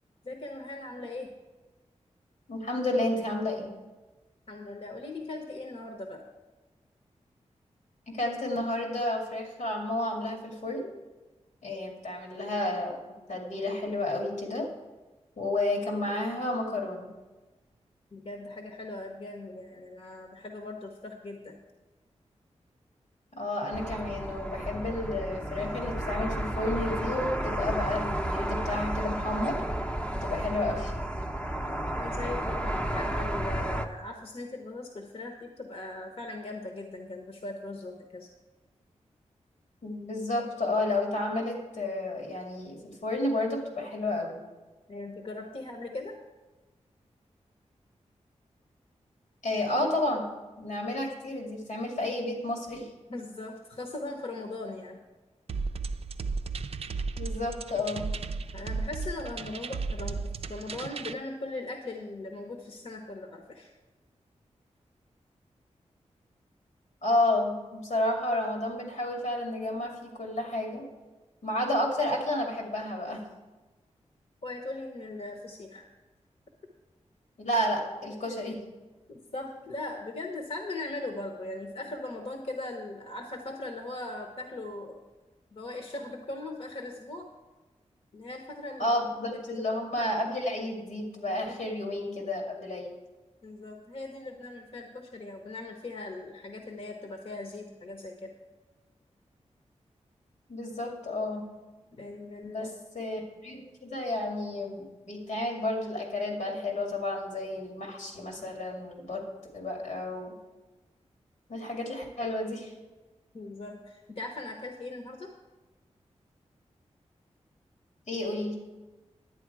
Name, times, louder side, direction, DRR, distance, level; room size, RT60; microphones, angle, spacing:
voice 1, 0.2-1.3 4.5-6.2 18.1-21.6 31.9-38.3 44.9-46.2 53.1-55.0 58.5-63.7 74.4-75.9 79.1-85.0 85.5-87.3 88.1-89.0 89.5-89.8 91.5-91.6 93.4-98.3 101.9-102.7 113.3-115.3, left 2 dB, 55° left, 3 dB, 1.0 m, -39 dB
voice 2, 2.5-3.7 8.1-10.9 11.6-13.0 13.3-14.7 15.4-17.1 23.3-29.6 30.2-30.9 39.8-44.4 49.4-50.3 50.6-52.9 57.2-58.1 67.0-70.9 71.4-73.2 77.4-78.6 88.8-92.9 100.5-101.4 102.4-102.7 102.9-109.2 109.5-110.3 111.5-112.7 118.1-118.6, left 1 dB, 90° left, 0 dB, 2.4 m, -31 dB
sound 1, 23.7-33.9, right 1 dB, 10° left, 0.7 m, -32 dB
sound 2, 55.5-61.1, right 4 dB, 55° right, 0.4 m, -34 dB
10.5 x 8.9 x 4.7 m, 1.2 s
wide cardioid pair, 115°, 12 cm